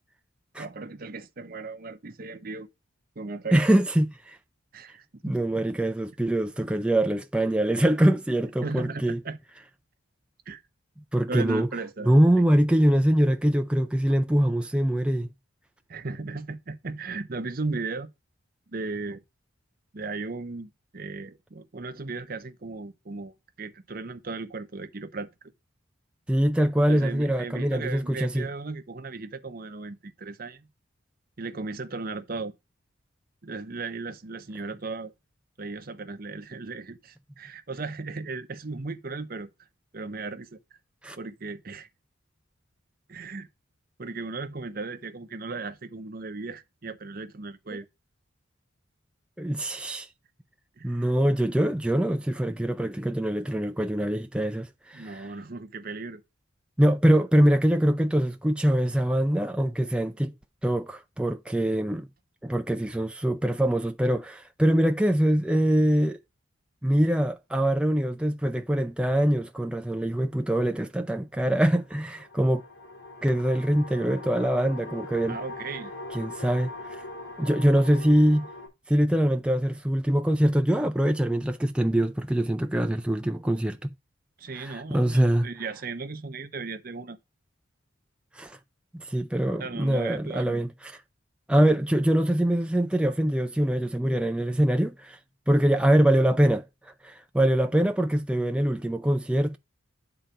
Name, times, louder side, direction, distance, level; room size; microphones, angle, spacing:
voice 1, 0.6-2.7 3.2-3.8 4.7-5.6 8.6-9.4 10.5-10.6 11.3-12.1 14.1-14.2 15.9-18.1 18.7-19.2 19.9-23.3 23.6-25.3 26.9-30.7 31.4-32.5 33.4-35.1 35.6-39.5 39.9-40.6 41.2-41.9 43.1-43.5 44.0-47.9 50.8-51.1 54.9-56.2 75.2-75.9 84.4-87.2 89.6-90.6, right 3 dB, 45° right, 0.7 m, -36 dB
voice 2, 3.5-4.4 5.2-9.2 11.1-11.7 12.1-15.3 26.3-28.5 41.0-41.2 49.4-50.1 50.8-55.3 56.8-60.3 60.6-62.1 62.4-66.2 66.8-72.6 73.2-75.4 76.1-76.7 77.4-78.5 78.9-83.9 84.6-85.5 88.4-88.6 88.9-90.7 91.5-95.2 95.5-96.6 97.0-99.6, right 1 dB, 5° right, 0.4 m, -23 dB
sound 1, 71.8-78.7, left 2 dB, 60° left, 5.7 m, -41 dB
8.9 x 3.9 x 5.7 m
head